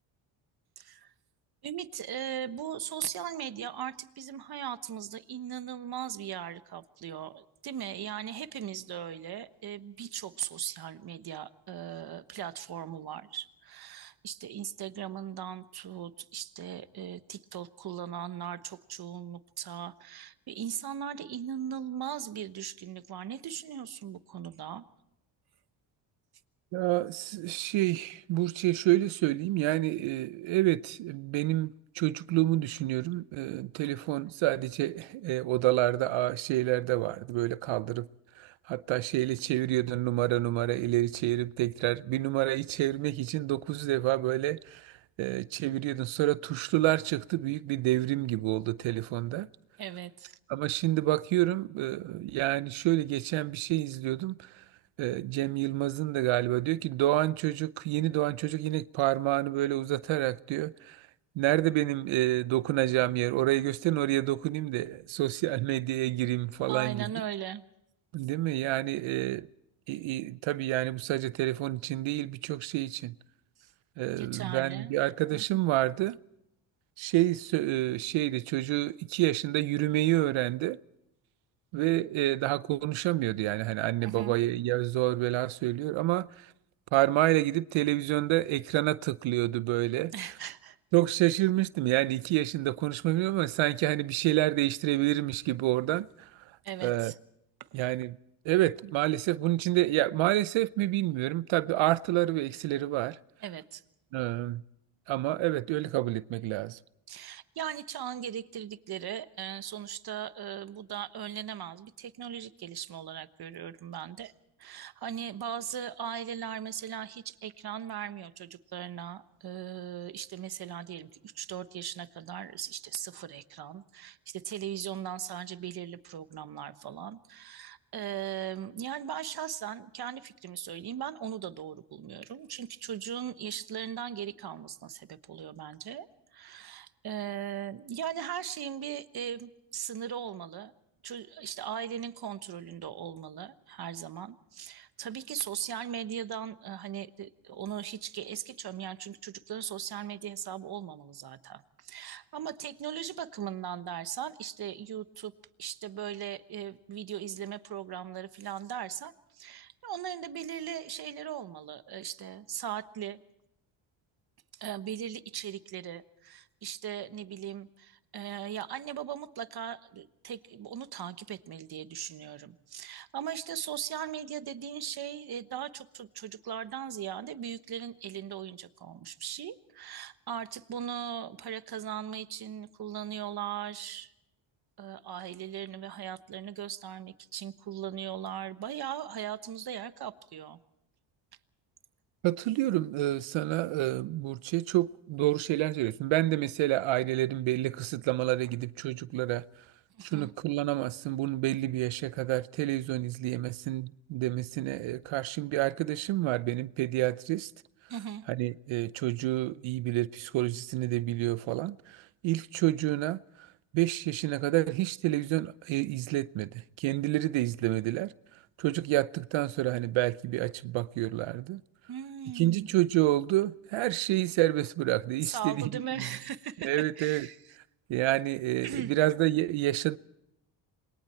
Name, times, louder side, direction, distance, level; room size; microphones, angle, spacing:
voice 1, 0.8-1.1 1.6-24.8 49.8-50.4 66.7-67.6 73.6-73.7 74.2-74.9 75.3-75.6 84.0-84.4 90.1-90.8 96.6-97.2 97.7-97.8 103.4-103.8 107.1-114.3 114.6-140.7 141.0-155.3 155.6-163.2 164.5-184.1 184.8-190.6 199.9-200.3 207.9-208.2 221.9-222.7 225.2-227.6 228.6-228.9, right 10 dB, 50° right, 1.2 m, -39 dB
voice 2, 26.7-38.1 38.4-49.5 50.5-54.6 55.0-61.1 61.4-67.1 68.1-69.5 69.9-73.1 74.0-76.2 77.0-80.8 81.7-86.5 86.9-90.1 90.9-96.3 96.8-97.1 97.7-98.2 98.4-103.2 104.1-104.6 105.1-106.8 192.2-199.4 200.0-207.5 208.3-213.5 213.7-218.1 218.6-221.6 222.4-226.0 226.6-227.3 227.9-230.0, right 17 dB, 75° right, 0.7 m, -28 dB
27.5 x 22.0 x 4.4 m
cardioid pair, 90°, 47 cm